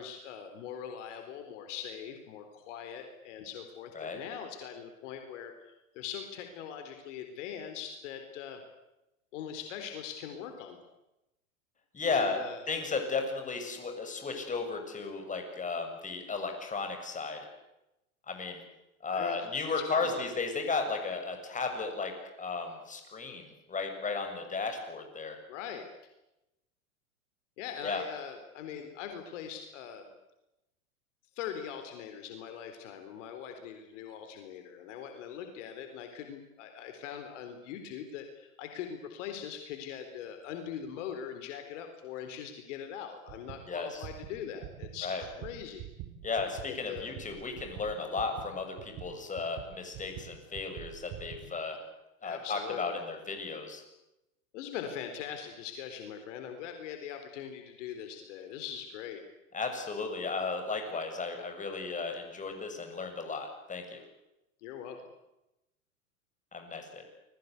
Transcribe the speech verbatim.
uh, more reliable, more safe, more quiet, and so forth. Right. But now it's gotten to the point where they're so technologically advanced that uh, only specialists can work on them. Yeah, uh, things have definitely sw- uh, switched over to like uh, the electronic side. I mean, uh, yeah, newer cars these days, they got like a, a tablet like um, screen right right on the dashboard there. Right. Yeah, and yeah. I, uh, I mean, I've replaced uh, thirty alternators in my lifetime, and my wife needed a new alternator. And I went and I looked at it, and I couldn't, I, I found on YouTube that I couldn't replace this because you had to undo the motor and jack it up four inches to get it out. I'm not yes. qualified to do that. It's right. crazy. Yeah, speaking of YouTube, we can learn a lot from other people's uh, mistakes and failures that they've uh, uh, talked about in their videos. This has been a fantastic discussion, my friend. I'm glad we had the opportunity to do this today. This is great. Absolutely. Uh, likewise, I, I really uh, enjoyed this and learned a lot. Thank you. You're welcome. Have a nice day.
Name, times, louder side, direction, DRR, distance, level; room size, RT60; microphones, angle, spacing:
voice 1, 0.0-8.6 9.3-10.8 12.1-12.6 19.1-19.4 19.7-20.2 25.5-25.9 27.6-30.0 31.3-45.9 46.7-47.1 52.2-53.0 54.5-59.2 64.6-65.0, left 8 dB, 55° left, 6 dB, 4.1 m, -42 dB
voice 2, 11.9-12.4 12.7-17.4 18.3-18.6 19.0-25.4 27.8-28.0 43.7-44.1 45.0-45.2 46.2-51.8 52.2-53.8 59.5-64.0 66.5-67.0, left 4 dB, 15° left, 5 dB, 7.2 m, -34 dB
sound 1, 43.3-43.6 43.9-51.5, right 12 dB, 45° right, 3.8 m, -45 dB
28.5 x 21.5 x 8.3 m, 0.92 s
hypercardioid pair, 95°, 43 cm